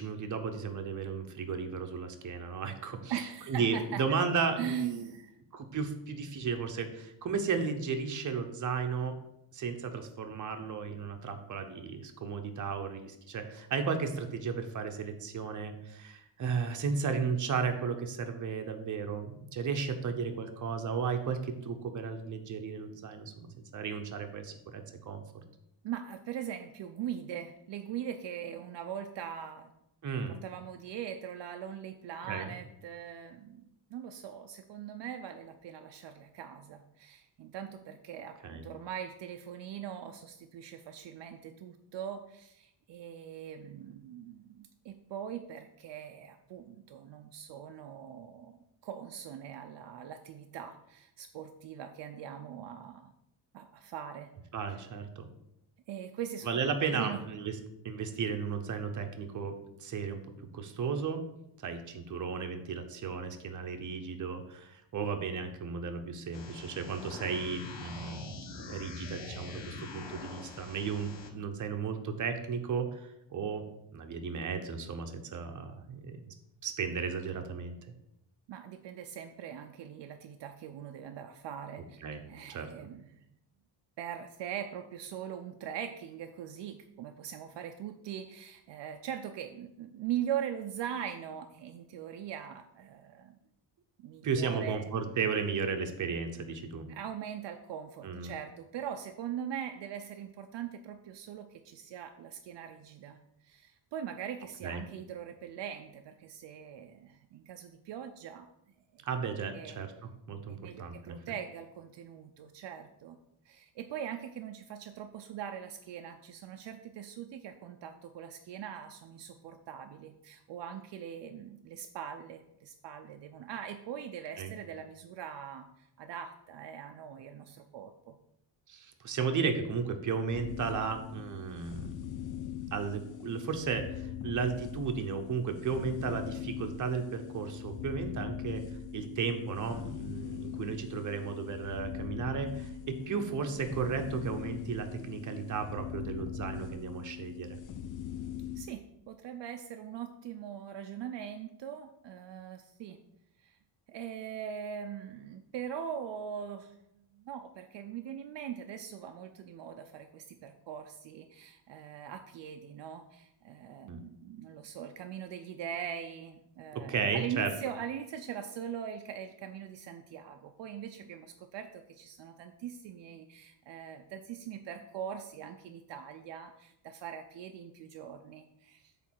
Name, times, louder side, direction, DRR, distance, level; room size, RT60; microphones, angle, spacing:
voice 1, 0.0-3.1 3.5-5.1 5.5-9.2 9.5-25.2 30.0-30.4 32.3-32.5 38.4-38.7 54.5-55.3 56.4-57.6 57.8-60.2 60.5-61.2 61.6-73.6 73.9-76.3 76.6-77.8 82.0-82.2 82.5-82.7 94.2-96.9 98.0-98.3 104.6-104.8 109.0-111.2 124.4-124.5 128.7-131.9 132.7-138.6 138.9-147.6 163.9-164.0 166.7-167.5, right 5 dB, 40° right, 6 dB, 0.9 m, -34 dB
voice 2, 3.1-4.0 4.6-5.4 25.8-29.7 30.3-33.7 33.9-53.1 53.5-54.3 54.7-54.8 55.9-56.5 56.8-57.2 78.5-82.0 82.3-83.2 84.0-93.4 94.0-94.9 96.9-108.5 108.9-109.0 109.5-109.8 110.6-113.2 113.5-128.2 148.5-153.0 153.4-153.6 153.9-156.7 157.1-178.9, right 9 dB, 70° right, 5 dB, 0.6 m, -41 dB
sound 1, 66.3-71.3, left 4 dB, 75° left, 1.1 m, -44 dB
sound 2, 130.3-148.7, left 9 dB, 45° left, 0.5 m, -41 dB
8.3 x 3.4 x 6.4 m, 0.80 s
wide cardioid pair, 170°, 45 cm